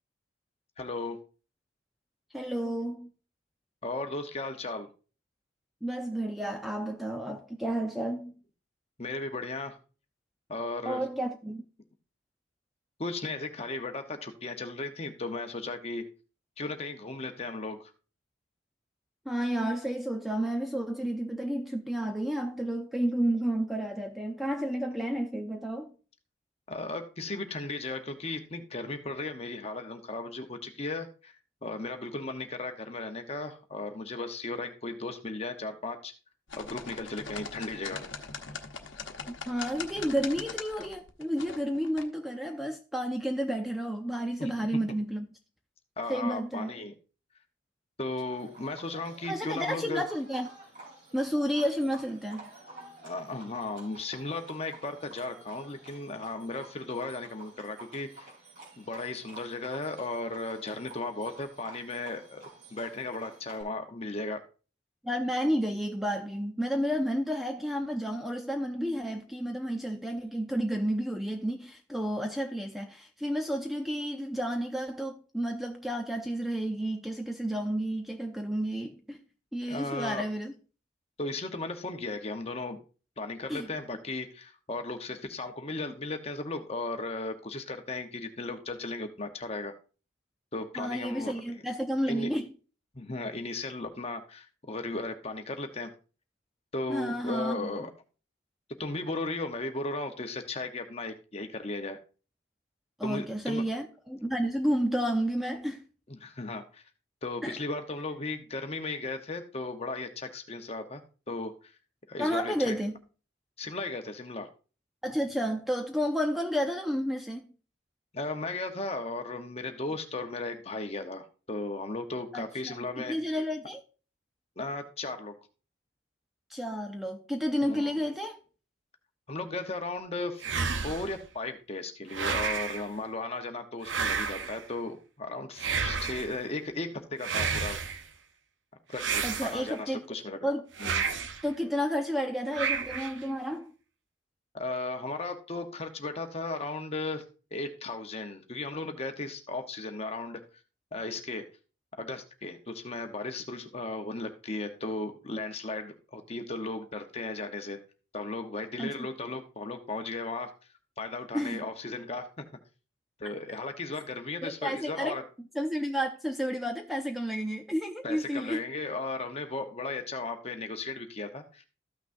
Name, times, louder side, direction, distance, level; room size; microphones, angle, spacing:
voice 1, 0.8-1.2 3.8-4.9 9.0-9.8 10.5-11.0 13.0-16.0 16.6-17.9 26.7-31.3 31.6-36.1 36.6-38.0 44.4-45.0 46.0-46.9 48.0-50.0 53.0-58.3 58.8-62.4 62.7-64.4 79.7-80.3 81.2-82.8 83.2-89.7 90.5-91.4 92.1-92.3 92.9-95.9 96.7-97.9 98.8-102.0 103.0-103.6 106.2-106.8 107.2-111.0 111.3-111.7 112.1-112.7 113.6-114.5 118.1-123.4 124.6-125.4 127.6-127.9 129.3-130.4 130.8-137.8 138.9-140.5 140.8-141.0 144.5-147.2 147.5-150.4 150.9-151.4 152.0-157.8 158.1-160.5 161.0-162.3 163.2-165.2 168.0-171.6, left 2 dB, 30° left, 0.9 m, -36 dB
voice 2, 2.3-3.1 5.8-8.3 10.8-11.6 19.3-25.9 39.3-45.3 46.1-46.7 49.3-50.5 51.1-52.5 65.0-79.2 79.5-80.5 83.5-83.7 90.8-92.5 96.9-97.8 103.0-105.8 107.4-107.6 112.2-113.0 115.0-117.5 122.3-123.8 126.5-128.4 139.2-140.0 140.4-140.7 141.4-143.7 158.8-159.1 161.3-161.7 164.4-165.2 165.6-168.7, equal, ahead, 0.5 m, -31 dB
sound 1, 36.5-42.0, left 5 dB, 80° left, 1.0 m, -41 dB
Livestock farm animals working animals, 48.1-63.6, right 2 dB, 45° right, 3.4 m, -50 dB
sound 2, 130.4-131.2 132.1-132.9 133.8-134.6 135.6-136.4 137.2-138.0 138.9-139.8 140.8-141.4 142.5-143.2, right 5 dB, 75° right, 0.8 m, -31 dB
14.0 x 6.0 x 2.6 m
head